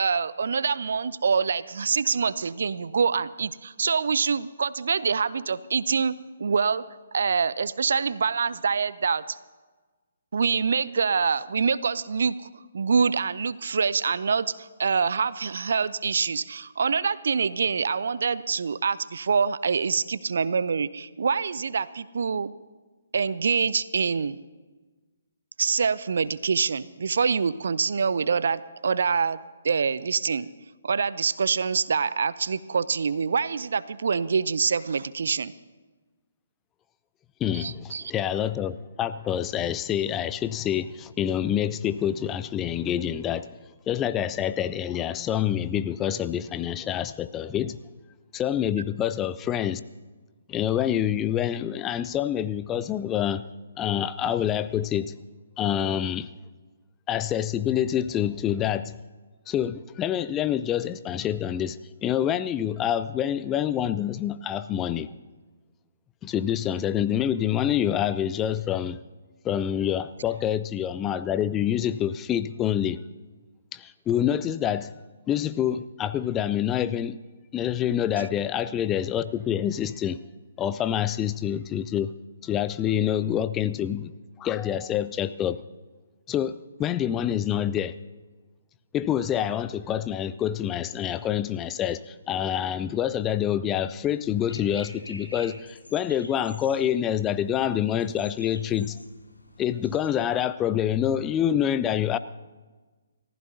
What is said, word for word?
um another month or like six months again you go and eat. So we should cultivate the habit of eating well, um especially balanced diet that we make um we make us look good and look fresh and not um have health issues. Another thing again I wanted to ask before I it skipped my memory, why is it that people engage in self medication? Before you will continue with other other um this thing, other discussions that actually cut you away, why is it that people engage in self medication? Hmm. There are a lot of factors I say I should say, you know, makes people to actually engage in that. Just like I cited earlier, some may be because of the financial aspect of it, some may be because of friends, you know, when you, you when and some may be because of uh, uh how will I put it? Um accessibility to to that. So let me let me just expatiate on this. You know, when you have when when one does not have money to do some certain thing. Maybe the money you have is just from from your pocket to your mouth, that is you use it to feed only. You will notice that these people are people that may not even necessarily know that there actually there's hospital existing or pharmacies to to to to actually, you know, walk in to get yourself checked up. So when the money is not there, people will say I want to cut my go to my uh, according to my size, and because of that they will be afraid to go to the hospital, because when they go and call illness that they don't have the money to actually treat, it becomes another problem. You know, you knowing that you have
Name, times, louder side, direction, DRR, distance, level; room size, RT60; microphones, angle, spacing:
voice 1, 0.0-6.1 6.4-6.8 7.1-9.4 10.3-22.5 23.1-24.4 25.6-29.4 29.6-30.5 30.8-35.5 37.5-38.1 78.2-78.3, right 5 dB, 55° right, 18 dB, 0.5 m, -25 dB
voice 2, 37.4-43.5 43.9-47.8 48.3-49.8 50.5-53.4 53.8-55.1 55.6-56.3 57.1-59.0 59.5-61.8 62.0-65.1 66.2-69.0 69.4-73.0 73.7-74.9 75.3-77.2 77.5-80.2 80.6-82.1 82.4-84.1 84.4-85.6 86.3-87.9 88.9-99.0 99.6-102.2, left 10 dB, 15° left, 14 dB, 0.5 m, -27 dB
sound 1, 94.3-100.3, left 1 dB, 75° left, 2.9 m, -48 dB
29.5 x 15.0 x 2.7 m, 1.3 s
figure-of-eight pair, 135°, 0 cm